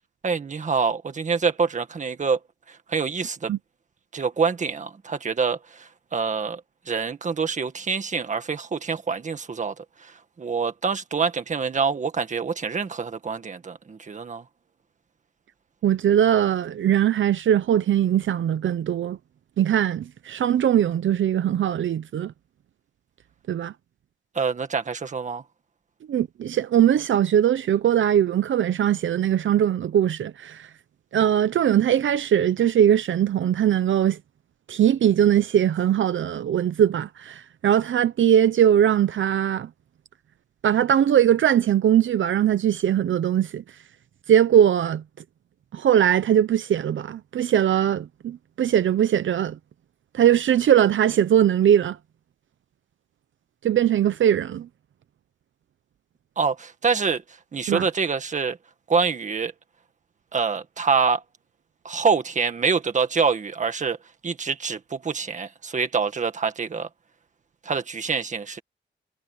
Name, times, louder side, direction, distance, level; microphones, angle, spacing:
voice 1, 0.2-2.4 2.7-3.5 4.1-6.6 6.9-9.7 10.0-14.4 24.4-25.4 56.4-57.2 57.5-58.6 58.9-59.5 60.3-61.2 61.9-64.0 64.2-66.9 67.6-68.6, right 5 dB, 40° right, 1.7 m, -26 dB
voice 2, 15.8-19.2 19.6-22.3 23.5-23.7 26.1-30.7 31.1-34.2 34.7-39.7 40.6-43.6 44.3-45.0 45.7-49.6 50.1-52.0 53.6-54.7 57.7-57.8, right 10 dB, 80° right, 0.7 m, -20 dB
wide cardioid pair, 180°, 20 cm